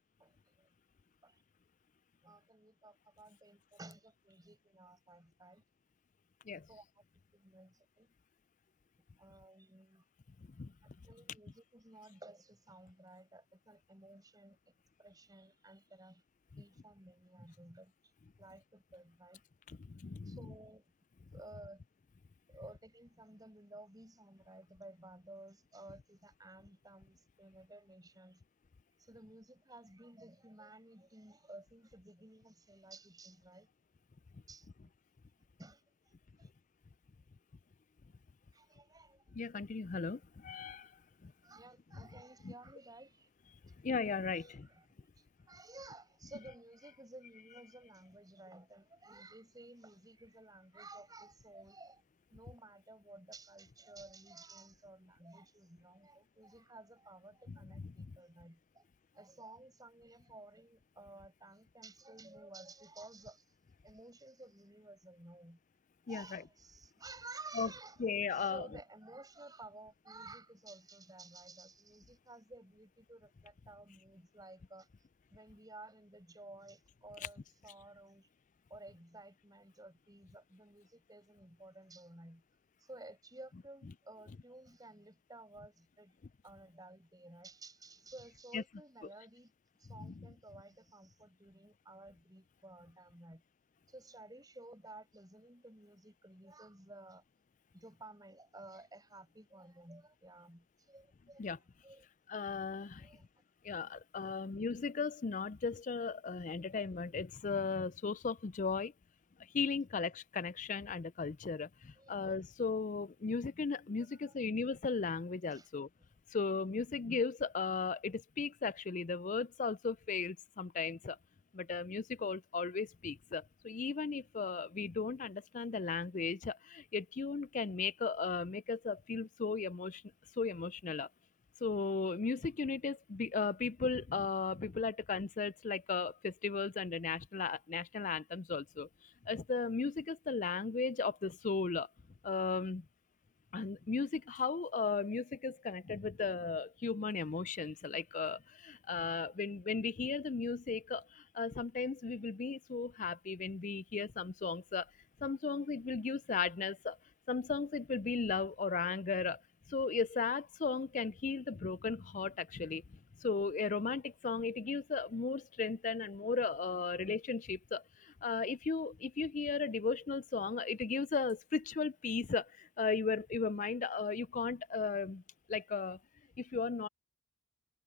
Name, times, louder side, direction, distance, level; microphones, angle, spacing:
voice 1, 0.2-0.7 1.2-1.4 2.2-5.6 6.7-7.0 7.3-8.1 9.2-10.0 11.1-14.6 15.0-16.2 16.6-17.9 18.4-19.4 20.3-20.8 21.3-21.8 22.5-28.4 29.0-33.7 34.5-34.9 35.6-35.8 36.4-36.5 38.5-39.2 41.4-43.3 44.3-44.8 45.5-52.0 52.3-58.8 59.1-63.4 63.8-65.6 66.1-74.9 75.3-78.3 78.7-82.4 82.8-86.2 86.4-89.5 89.8-93.4 93.9-97.2 97.7-102.1 102.9-103.3 104.2-104.4 106.6-106.7 112.0-112.2 114.1-114.3 115.5-115.7 116.7-116.8 174.9-175.0, right 2 dB, 20° right, 7.7 m, -54 dB
voice 2, 19.7-20.4 39.4-40.9 41.2-41.3 42.4-42.5 43.8-44.7 57.5-58.1 66.1-66.4 67.5-67.7 68.0-68.7 88.5-88.6 90.0-90.1 101.4-101.6 102.3-103.1 103.6-108.9 109.5-115.9 116.3-121.2 121.5-130.0 130.4-131.1 131.6-138.9 139.2-141.9 142.2-142.8 143.5-154.9 155.2-157.0 157.3-159.4 159.7-175.2 175.5-176.0 176.4-176.9, left 5 dB, 40° left, 0.4 m, -36 dB
head